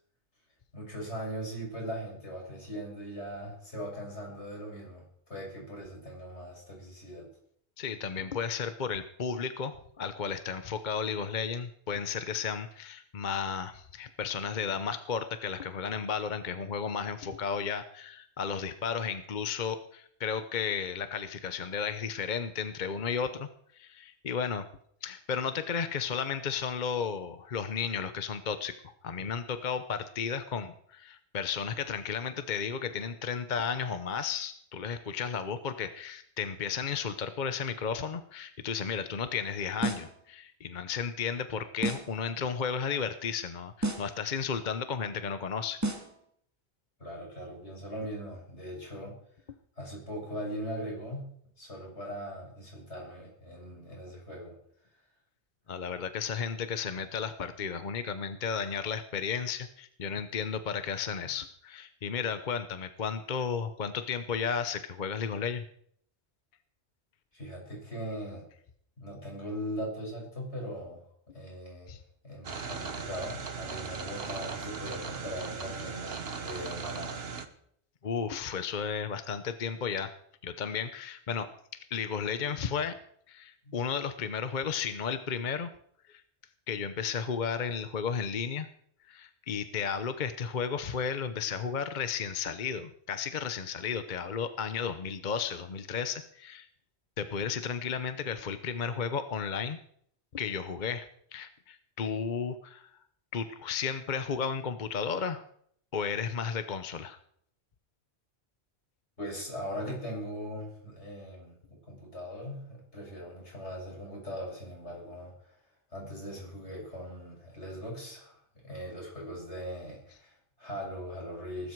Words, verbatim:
Muchos años y pues la gente va creciendo y ya se va cansando de lo mismo. Puede que por eso tenga más toxicidad. Sí, también puede ser por el público al cual está enfocado League of Legends. Pueden ser que sean más personas de edad más corta que las que juegan en Valorant, que es un juego más enfocado ya a los disparos e incluso creo que la calificación de edad es diferente entre uno y otro. Y bueno, pero no te creas que solamente son lo- los niños los que son tóxicos. A mí me han tocado partidas con personas que tranquilamente te digo que tienen treinta años o más. Tú les escuchas la voz porque te empiezan a insultar por ese micrófono y tú dices, mira, tú no tienes diez años. Y no se entiende por qué uno entra a un juego es a divertirse, ¿no? No estás insultando con gente que no conoce. Claro, claro, pienso lo mismo. De hecho, hace poco alguien me agregó solo para insultarme en, en ese juego. No, la verdad que esa gente que se mete a las partidas únicamente a dañar la experiencia, yo no entiendo para qué hacen eso. Y mira, cuéntame, ¿cuánto, cuánto tiempo ya hace que juegas League of Legends? Fíjate que no tengo el dato exacto, pero eh, en- cuando jugaba a mí me gustaba que se podía comparar con la gente de Omaha. Uf, eso es bastante tiempo ya. Yo también. Bueno, League of Legends fue uno de los primeros juegos, si no el primero, que yo empecé a jugar en juegos en línea. Y te hablo que este juego fue, lo empecé a jugar recién salido, casi que recién salido. Te hablo año dos mil doce, dos mil trece. Te pudiera decir tranquilamente que fue el primer juego online que yo jugué. ¿Tú, tú siempre has jugado en computadora o eres más de consola? Pues ahora que tengo eh, un computador, prefiero mucho más el computador. Sin embargo, antes de eso jugué con el Xbox, eh, los juegos de Halo, Halo Reach,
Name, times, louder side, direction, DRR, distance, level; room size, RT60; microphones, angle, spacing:
voice 1, 0.7-7.3 47.0-49.2 49.8-51.3 51.6-54.6 67.3-68.4 69.0-71.0 71.3-71.9 72.2-77.1 83.7-83.8 109.2-115.5 115.9-118.4 118.6-121.7, equal, 85° left, -2 dB, 7.2 m, -40 dB
voice 2, 7.8-23.5 23.7-24.7 25.0-45.8 55.7-65.6 71.9-72.0 78.0-80.1 80.4-83.0 83.3-85.7 86.1-86.2 86.7-88.7 89.1-96.7 97.2-99.8 100.3-102.9 103.3-105.4 105.9-107.2, left 6 dB, 45° left, 10 dB, 1.0 m, -33 dB
sound 1, 39.8-40.2 41.8-42.2 43.8-44.2 45.8-46.2, right 2 dB, 15° right, 2.3 m, -32 dB
sound 2, 72.4-77.5, right 5 dB, 65° right, 1.5 m, -38 dB
20.5 x 12.5 x 4.7 m, 0.67 s
omnidirectional pair, 1.1 m